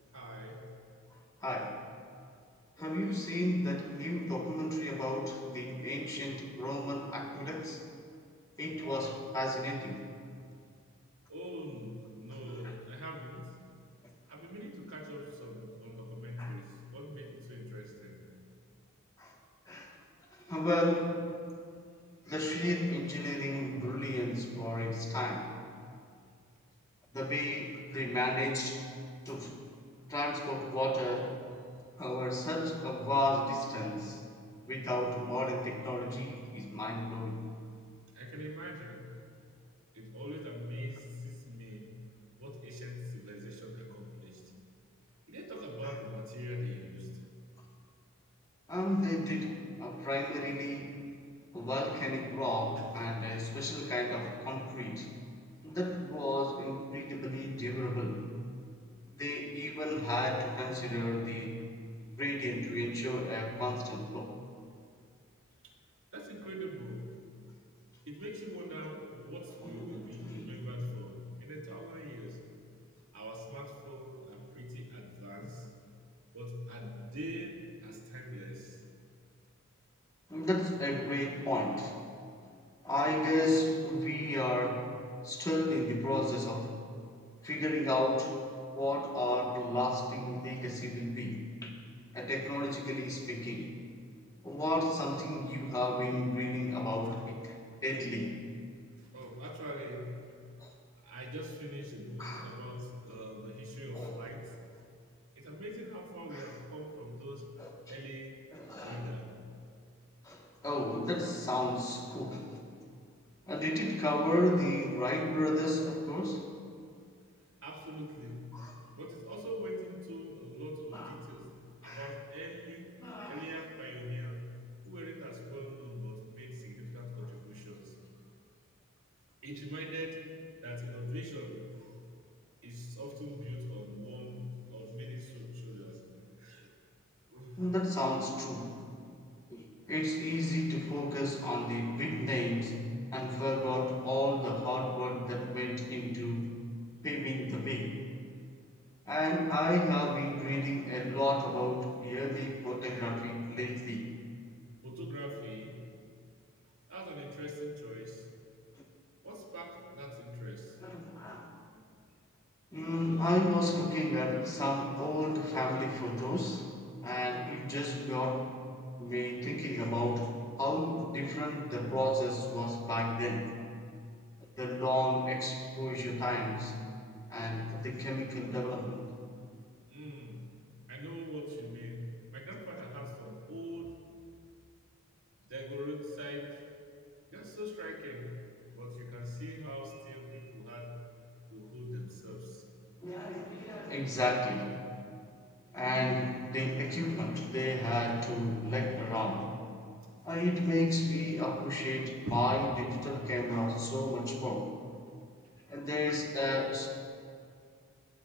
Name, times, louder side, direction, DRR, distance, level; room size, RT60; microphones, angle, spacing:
voice 1, 0.1-0.7 5.6-5.8 10.4-10.5 11.3-13.6 14.3-18.3 29.2-29.4 38.1-39.1 39.9-42.0 42.4-44.5 45.3-47.2 52.8-53.0 65.6-65.7 66.1-67.1 68.1-72.4 73.1-75.7 76.3-78.8 96.6-96.7 97.0-97.3 99.0-100.2 101.0-104.6 105.4-107.5 107.9-108.4 108.8-109.3 117.6-118.6 118.9-121.6 121.8-123.0 123.3-124.5 124.8-128.0 129.4-130.2 130.6-131.9 132.6-136.1 136.4-136.7 137.3-137.7 154.8-155.8 156.9-158.3 159.2-160.8 179.9-180.5 180.9-184.0 185.4-186.6 187.3-188.4 188.7-191.0 191.5-192.6 202.3-202.8, equal, 75° right, -1 dB, 2.0 m, -43 dB
voice 2, 1.4-1.8 2.8-7.8 8.6-10.0 12.5-12.6 16.4-16.5 19.2-19.3 19.7-20.0 20.3-21.2 22.3-25.5 27.1-28.8 29.2-29.6 30.1-31.4 32.0-34.2 34.7-37.4 48.7-51.0 51.5-55.1 55.6-58.2 59.1-61.6 62.2-64.3 69.6-70.5 80.3-82.0 82.8-84.9 85.2-86.8 87.4-88.4 88.7-91.7 92.1-93.7 94.4-97.5 97.8-98.3 100.6-100.7 102.2-102.5 103.9-104.2 106.3-106.5 107.6-107.7 108.5-109.1 110.2-112.6 113.5-116.5 118.5-118.7 120.9-121.1 121.8-122.1 123.0-123.4 137.6-138.8 139.5-146.5 147.0-147.9 149.1-154.1 158.8-158.9 160.8-161.5 162.7-166.7 167.0-168.5 169.0-173.5 174.6-176.7 177.3-179.0 193.0-194.8 195.7-199.6 200.2-204.7 205.7-206.9, left 1 dB, 15° left, -1 dB, 1.5 m, -33 dB
21.0 x 16.0 x 2.5 m, 2.2 s
head